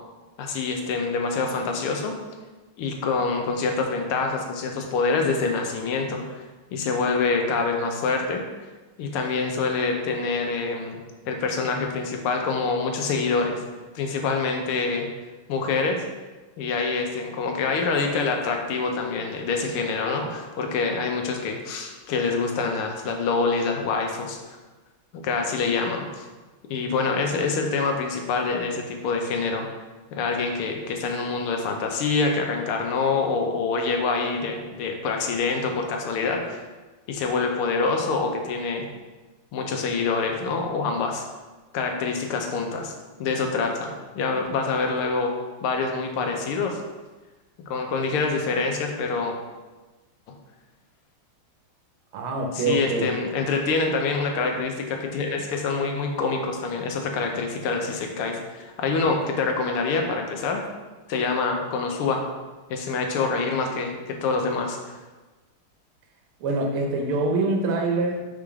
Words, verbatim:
así este, demasiado fantasioso y con, con ciertas ventajas, con ciertos poderes desde el nacimiento, y se vuelve cada vez más fuerte. Y también suele tener eh, el personaje principal como muchos seguidores, principalmente mujeres, y ahí este, como que ahí radica el atractivo también de ese género, ¿no? Porque hay muchos que, que les gustan las, las lolis, las waifus, que así le llaman. Y bueno, ese es el tema principal de, de ese tipo de género. Alguien que, que está en un mundo de fantasía, que reencarnó o, o llegó ahí de, de, por accidente o por casualidad y se vuelve poderoso, o que tiene muchos seguidores, ¿no? O ambas características juntas. De eso trata. Ya vas a ver luego varios muy parecidos, con, con ligeras diferencias, pero Ah, okay, sí, okay. este, entretienen. También una característica que tienen es que son muy, muy cómicos también, es otra característica de los isekais. Hay uno que te recomendaría para empezar, se llama Konosuba, ese me ha hecho reír más que, que todos los demás. Bueno, este, yo vi un tráiler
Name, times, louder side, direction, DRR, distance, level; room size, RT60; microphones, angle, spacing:
voice 1, 0.4-2.1 2.8-6.4 6.7-8.4 9.0-11.0 11.3-13.6 13.9-15.1 15.5-16.0 16.6-24.6 25.1-26.3 26.7-29.7 30.1-36.6 37.1-38.9 39.5-41.2 41.7-42.9 43.2-45.3 45.6-46.8 47.6-49.4 52.5-60.6 61.1-62.2 62.7-65.0, left 4 dB, 90° left, 3 dB, 1.7 m, -26 dB
voice 2, 52.1-53.1 66.4-68.3, right 2 dB, 80° right, 1 dB, 1.6 m, -25 dB
5.8 x 3.8 x 4.8 m, 1.2 s
omnidirectional pair, 2.4 m